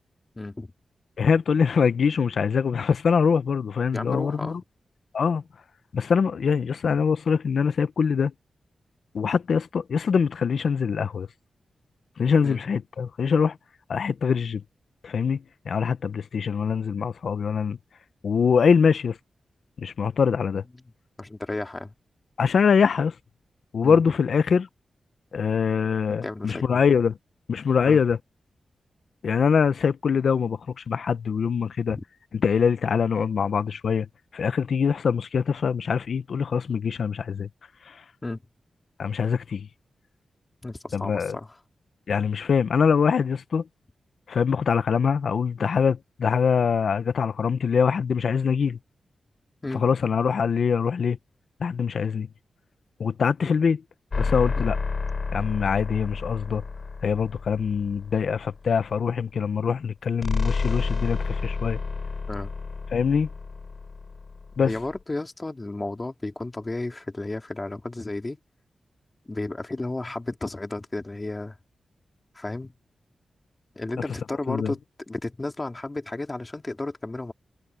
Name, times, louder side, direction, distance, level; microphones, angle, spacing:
voice 1, 0.4-0.7 3.9-4.6 12.4-12.6 21.2-21.9 23.8-24.0 26.2-26.8 27.9-28.0 31.9-32.0 38.2-38.4 40.6-41.6 49.6-49.9 53.4-53.5 54.6-54.7 62.3-62.5 64.6-68.4 69.3-71.6 72.3-72.7 73.8-74.8 75.1-77.3, left 2 dB, 20° left, 2.5 m, -33 dB
voice 2, 1.2-4.5 5.1-5.4 5.9-8.3 9.1-11.3 12.2-13.6 13.9-14.6 15.0-17.8 18.2-19.2 19.8-20.6 22.4-23.1 23.7-24.7 25.3-27.1 27.5-28.2 29.2-32.0 32.4-34.1 34.3-37.5 37.9-38.0 39.0-39.7 40.9-41.4 42.1-43.6 44.3-48.8 49.7-51.2 51.6-52.3 53.0-53.8 54.2-54.8 55.3-56.6 57.0-61.8 62.9-63.3 64.6-64.7 74.5-74.7, left 6 dB, 65° left, 0.8 m, -23 dB
sound 1, 54.1-58.6 60.2-65.0, left 4 dB, 45° left, 3.6 m, -30 dB
wide cardioid pair, 145°, 0 cm